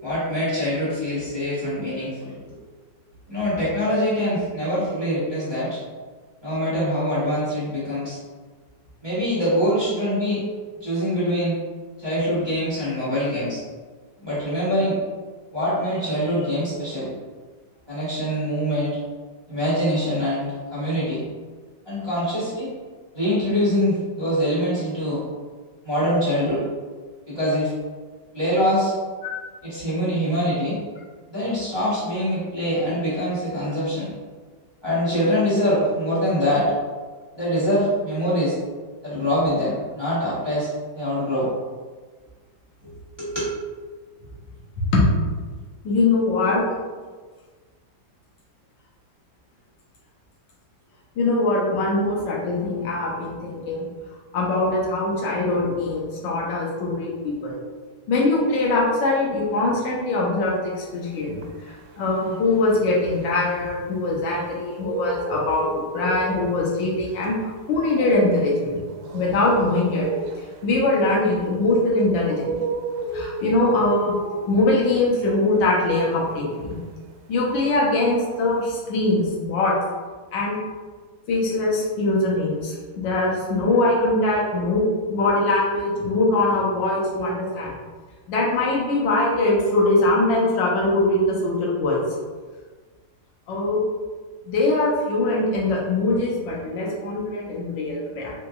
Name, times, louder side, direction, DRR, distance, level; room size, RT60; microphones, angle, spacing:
voice 1, 0.0-2.6 3.3-5.8 6.4-8.2 9.0-10.4 10.8-11.5 12.0-13.6 14.2-15.0 15.5-17.1 17.9-19.0 19.5-21.2 21.8-22.7 23.1-25.2 25.8-26.6 27.3-27.7 28.3-28.9 29.6-30.8 31.3-34.1 34.8-36.7 37.3-38.6 39.0-41.5 42.8-43.5, equal, 15° right, -13 dB, 1.2 m, -24 dB
voice 2, 45.8-46.6 51.2-53.9 54.3-57.6 58.1-61.4 61.7-68.8 69.1-70.1 70.6-72.6 73.1-74.1 74.5-76.8 77.3-79.8 80.3-80.6 81.3-87.7 88.3-92.0 93.5-93.8 94.4-98.3, left 2 dB, 90° left, -4 dB, 1.5 m, -22 dB
sound 1, 61.0-64.2 64.6-78.0 78.3-79.3, right 3 dB, 90° right, 1.3 m, -33 dB
3.7 x 2.9 x 2.3 m, 1.4 s
omnidirectional pair, 2.0 m